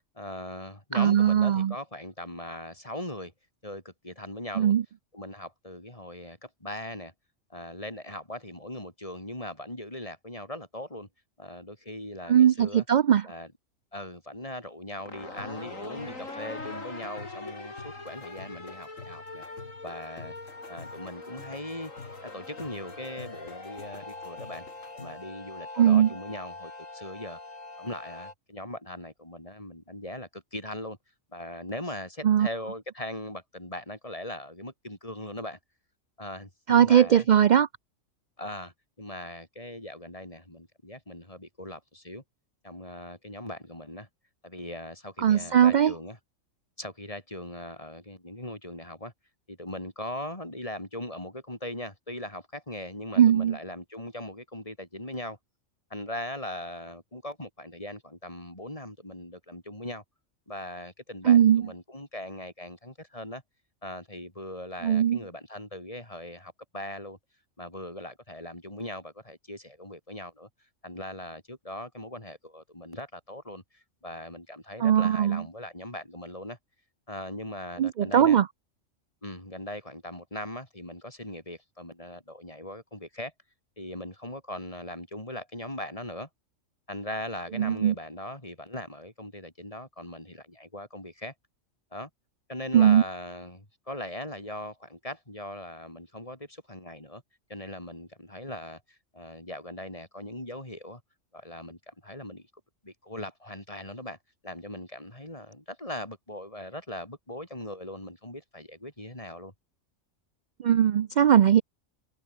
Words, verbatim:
Ờ, nhóm của mình á thì À. có khoảng tầm, à, sáu người, chơi cực kỳ thân với nhau luôn. Ừm. Tụi mình học từ cái hồi, à, cấp ba nè, à, lên đại học á thì mỗi người một trường nhưng mà vẫn giữ liên lạc với nhau rất là tốt luôn. Ờ, đôi khi là ngày Ừm, thế xưa thì á tốt mà. là ừ, vẫn, a, rủ nhau đi ăn, đi uống, đi cà phê chung với nhau trong suốt quãng thời gian mà đi học đại học nè. Và, à, tụi mình cũng hay, a, tổ chức nhiều cái buổi đi, a, đi phượt đó bạn, mà đi du lịch chỗ đó Ừm. chung với nhau hồi từ xưa tới giờ. Tóm lại á, cái nhóm bạn thân này của mình á, mình đánh giá là cực kỳ thân luôn, và nếu mà xét Ờ. theo cái thang bậc tình bạn á, có lẽ là ở cái mức kim cương luôn đó bạn. Ờ, Thôi, nhưng mà thế tuyệt á vời đó. à, nhưng mà cái dạo gần đây nè, mình cảm giác mình hơi bị cô lập một xíu trong, a, cái nhóm bạn của mình á. Tại vì, à, sau khi Ờ, mà sao ra đấy? trường á, sau khi ra trường, ờ, ở cái những cái ngôi trường đại học á, thì tụi mình có đi làm chung ở một cái công ty nha. Tuy là học khác nghề nhưng mà tụi mình Ừm. lại làm chung trong một cái công ty tài chính với nhau. Thành ra á là cũng có một khoảng thời gian khoảng tầm bốn năm tụi mình được làm chung với nhau, và cái tình bạn của tụi Ừm. mình cũng càng ngày càng gắn kết hơn á. À, thì vừa là cái Ừm. người bạn thân từ cái hồi học cấp ba luôn, mà vừa lại có thể làm chung với nhau và có thể chia sẻ công việc với nhau nữa. Thành ra là trước đó cái mối quan hệ của tụi mình rất là tốt luôn, và mình cảm thấy Ờ. rất là hài lòng với lại nhóm bạn của mình luôn á. Ờ, nhưng mà Ưm, đợt thế gần đây tốt nè nhỉ? ừm, gần đây khoảng tầm một năm á, thì mình có xin nghỉ việc và mình, à, đổi nhảy qua cái công việc khác, thì mình không có còn, à, làm chung với lại cái nhóm bạn đó nữa. Thành ra là cái năm người Ừm. bạn đó thì vẫn làm ở cái công ty tài chính đó, còn mình thì lại nhảy qua công việc khác. Đó, cho nên Ừm. là có lẽ là do khoảng cách, do là mình không có tiếp xúc hàng ngày nữa, cho nên là mình cảm thấy là, ờ, dạo gần đây nè, có những dấu hiệu á, gọi là, mình cảm thấy là mình bị c bị cô lập hoàn toàn luôn đó bạn, làm cho mình cảm thấy là rất là bực bội và rất là bức bối trong người luôn, mình không biết phải giải quyết như thế nào luôn. Ừm, chắc là nó hiện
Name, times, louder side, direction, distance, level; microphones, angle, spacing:
voice 1, 0.2-3.3 3.6-4.8 5.1-7.1 7.5-11.1 11.4-12.9 13.2-13.5 13.9-19.5 19.8-20.3 20.7-21.9 22.2-24.7 24.9-27.4 27.8-31.0 31.3-35.6 36.2-37.3 38.4-42.2 42.6-44.1 44.4-46.2 46.8-49.1 49.5-55.4 55.9-60.0 60.5-63.4 63.8-67.2 67.6-70.5 70.8-76.6 77.1-78.4 79.2-83.3 83.8-86.3 86.9-91.3 91.9-92.1 92.5-97.2 97.5-101.0 101.3-102.5 102.8-104.2 104.4-109.5, left 1 dB, 25° left, 5.4 m, -40 dB
voice 2, 0.9-1.7 4.6-4.8 12.3-13.3 25.8-26.1 32.2-32.5 36.7-37.7 45.2-45.9 53.2-53.6 61.2-61.6 64.8-65.2 74.8-75.4 77.8-78.5 87.6-87.9 92.7-93.0 110.6-111.6, right 9 dB, 60° right, 0.4 m, -20 dB
sound 1, 15.0-28.3, left 2 dB, 85° left, 5.0 m, -43 dB
sound 2, 15.4-25.3, left 5 dB, 70° left, 2.4 m, -49 dB
omnidirectional pair, 1.3 m